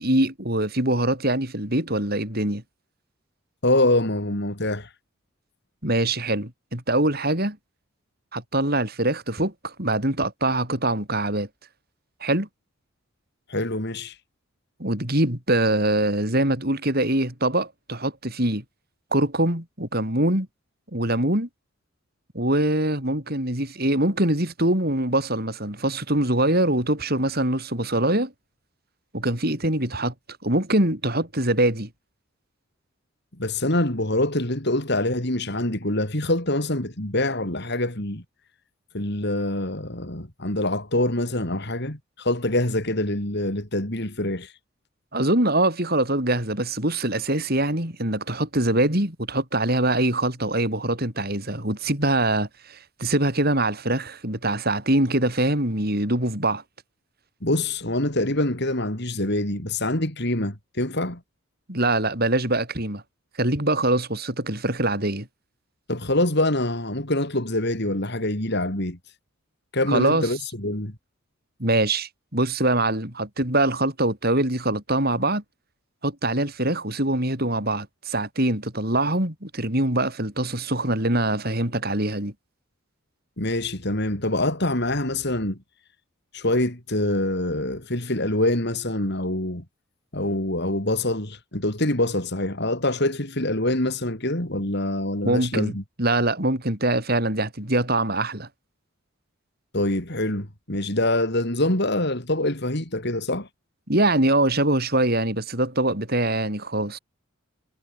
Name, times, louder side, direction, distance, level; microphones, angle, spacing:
voice 1, 0.0-2.6 5.8-7.6 8.3-11.5 12.2-12.5 14.8-18.6 19.1-20.5 20.9-21.5 22.3-28.3 29.1-30.1 30.4-31.9 45.1-56.6 61.7-63.0 63.4-65.3 69.9-70.3 71.6-75.4 76.0-82.3 95.2-98.5 103.9-107.0, right 1 dB, 45° right, 7.0 m, -23 dB
voice 2, 3.6-4.9 13.5-14.2 33.4-38.2 38.9-44.5 57.4-61.2 65.9-69.0 69.7-70.9 83.4-85.6 86.3-89.6 90.1-95.8 99.7-103.5, left 1 dB, 50° left, 4.0 m, -25 dB
head